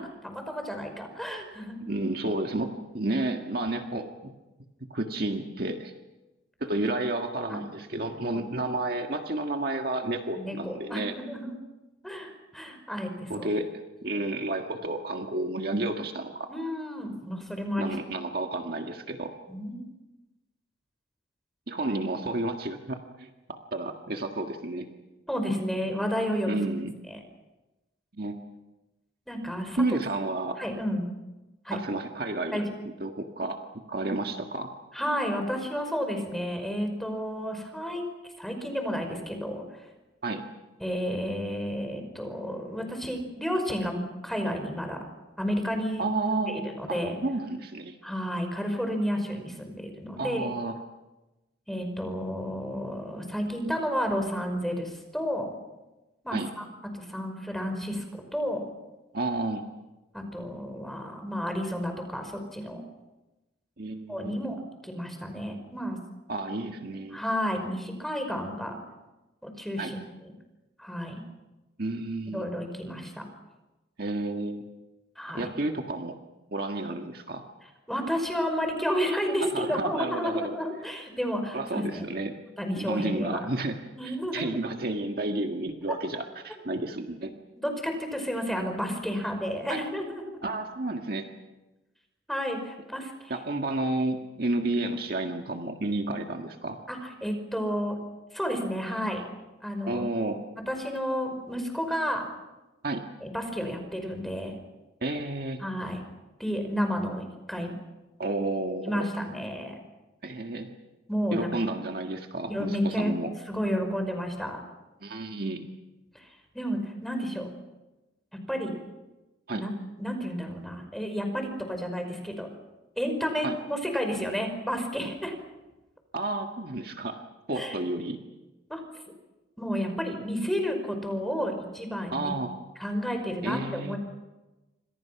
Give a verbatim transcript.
たまたまじゃないか。うん、そうですもんね。まあ、猫、口って、ちょっと由来はわからないんですけど、もう名前、町の名前が猫なの猫。でね、あえてここそで、うん、うまいこと観光を盛り上げようとしたのう。うか、ーん、まあ、それもあなりそなのかわかんないですけど、う。うん、日本にもそういう街があったら良さそうですね。そうですね。話題を呼びそうですうん。ね。ね、なんか、佐藤さん、ゆうさんは、はい、うん。はあ、すい。いません、海外、大丈夫。どこか行かれましたか？はい、私はそうですね。えっと、最、最近でもないですけど、はい。えっと、私、両親が海外にまだ、アメリカに住んでいるああ、あ、ので、そうなんですね。はい、カリフォルニア州に住んでいるので、あえっと、最近行ったのはロサンゼルスと、まあ、あ、はい。さあとサンフランシスコと、ああ、あとは、まあ、アリゾナとか、そっちのえ方にもー、行きましたね。まあ、あ、いいですあ、ね。はい、西海岸が中はい。心に、はい、うーいろいろん。行きました。えー、はい。野球とかもご覧になるんですか？私はあんまり興味ないんですけど、あ、なるほど、なるほど。でも、そりゃそうですよそうですね。ね。大谷翔日本人が 平は、全員が全員大リーグ見るわけじゃないですもんね。どっちかっていうとすいません、あの、バスケ派で。はい。ああ、そうなんですね。はい、バスケ、じゃあ、本場の エヌビーエー の試合なんかも見に行かれたんですか？あ、えっと、そうですね、はい。あおの、お私の息子がー、はい。えバスケをやってるんで、えはい。で、生の一回ー、見ましたおー、ね。えもうなんか、ー、喜んだんじゃないですか、よ、め息っちゃ子さんも。すごい喜んでました。うん。でも、なんでしょう。やっぱり、はい。なん、なんて言うんだろうな。え、やっぱりとかじゃないですけど、エンタメはい。の世界ですよね、バスケ。ああ、そうなんですか。スポーツというより。まあ、すもうやっぱり見せることを一番にああ、考えてるなって思い、ええ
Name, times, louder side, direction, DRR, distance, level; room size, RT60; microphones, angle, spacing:
voice 1, 0.0-1.8 7.5-7.6 10.3-11.5 12.0-13.5 16.5-18.0 19.5-19.8 25.3-26.6 27.1-27.2 29.3-29.8 30.6-31.1 31.6-31.8 32.5-32.7 34.9-38.0 38.4-39.6 40.8-45.1 45.4-46.0 46.5-47.2 48.0-50.5 51.7-55.5 56.2-56.7 56.9-58.0 58.3-58.6 60.1-62.8 64.1-64.6 64.8-66.0 67.1-68.8 69.4-70.0 70.8-71.2 72.3-73.2 75.2-75.5 77.9-82.1 82.6-83.4 84.0-84.6 87.6-90.5 92.3-93.3 96.9-98.0 98.3-99.3 99.6-100.0 100.7-102.2 103.2-104.6 105.6-106.0 106.4-107.7 108.9-109.8 111.1-111.5 112.5-113.1 113.5-114.6 116.2-116.3 116.5-117.5 118.5-118.7 119.5-119.7 120.0-122.5 123.0-125.3 127.6-127.8 128.7-128.8 129.6-132.4 132.8-134.0, equal, ahead, 4 dB, 5.3 m, -31 dB
voice 2, 1.8-4.3 4.9-5.9 6.6-11.1 13.3-13.7 14.0-16.5 17.8-19.3 21.7-23.3 23.7-24.9 26.5-26.9 28.2-28.4 29.8-30.6 31.7-32.6 33.0-33.6 33.9-34.7 40.2-40.4 46.0-46.6 46.9-48.0 50.2-50.8 56.3-56.5 59.1-59.6 63.8-64.3 66.3-67.2 69.8-69.9 71.8-72.5 74.0-74.6 75.3-76.2 76.5-77.4 79.5-80.5 81.5-82.3 82.8-83.8 84.0-87.3 89.7-89.8 90.4-91.3 93.3-96.8 99.9-100.4 102.8-103.0 105.0-105.6 108.2-109.1 110.2-110.7 111.3-113.3 115.0-115.7 119.5-119.6 123.4-123.6 126.1-127.2 127.5-128.2 132.1-132.5 133.4-134.0, right 2 dB, 55° right, 4 dB, 1.8 m, -31 dB
28.5 x 26.0 x 6.0 m, 1.1 s
head